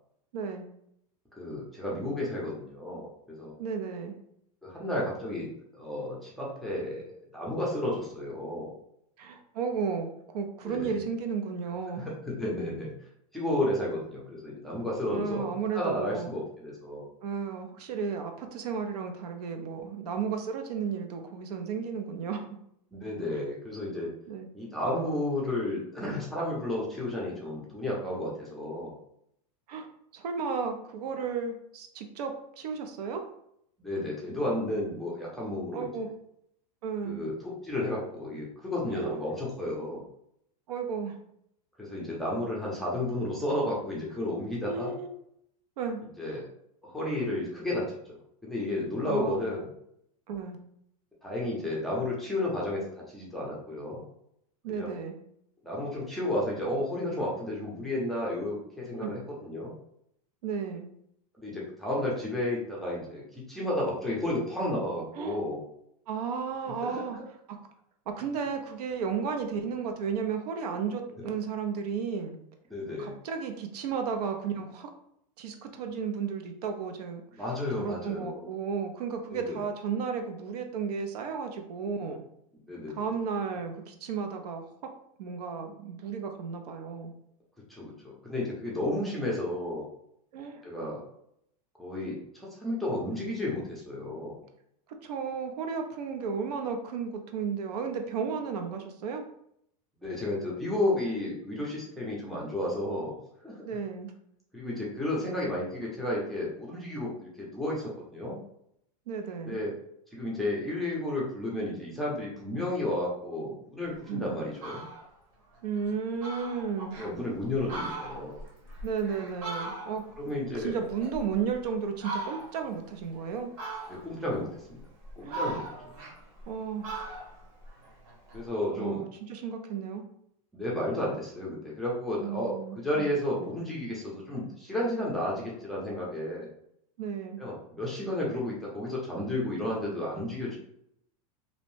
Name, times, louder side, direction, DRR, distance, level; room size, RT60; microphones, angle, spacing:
voice 1, 0.3-0.7 3.6-4.2 9.2-10.1 10.3-12.1 15.1-16.3 17.2-22.5 24.3-24.5 29.7-29.9 30.1-33.2 35.7-36.1 36.8-37.2 38.9-39.3 40.7-41.2 44.7-45.1 45.8-46.0 49.1-49.4 50.3-50.6 54.6-55.2 59.0-59.1 60.4-60.9 65.2-65.4 66.1-67.2 67.5-67.6 68.1-72.4 73.0-74.9 75.4-77.2 77.8-82.2 83.0-84.6 85.2-87.1 89.0-89.2 90.3-90.6 95.0-99.3 103.6-104.1 109.1-109.6 114.1-114.4 115.6-117.0 117.7-117.9 118.8-120.0 120.5-123.5 125.2-125.6 126.5-127.0 128.8-130.0 132.2-133.1 137.0-137.4, right 6 dB, 90° right, 5 dB, 0.5 m, -33 dB
voice 2, 1.4-3.5 4.6-5.5 5.7-8.7 10.6-10.9 12.0-12.9 13.3-17.1 22.9-24.1 24.5-29.0 33.8-35.9 37.0-40.0 41.8-45.0 46.2-46.5 46.8-47.8 48.4-49.7 51.2-54.0 54.7-54.9 55.6-59.7 61.4-65.6 66.7-67.2 72.7-73.1 77.4-78.5 79.3-79.6 82.7-83.0 87.7-89.9 90.6-91.0 91.8-92.2 92.6-94.4 100.0-103.2 103.4-103.6 104.5-107.1 107.4-108.4 109.4-109.7 110.1-114.8 117.0-118.5 120.2-120.8 123.9-124.8 125.2-125.6 128.3-129.0 130.5-136.5 137.4-140.6, left 1 dB, ahead, -5 dB, 0.5 m, -32 dB
Fowl, 114.0-114.1 114.5-115.1 115.5-115.6 115.9-116.0 116.2-117.1 117.5-120.2 120.5-121.6 122.0-122.7 123.6-124.2 124.8-126.5 126.8-128.4, right 2 dB, 60° right, 1.0 m, -39 dB
2.6 x 2.0 x 3.0 m, 0.73 s
supercardioid pair, 160°, 20 cm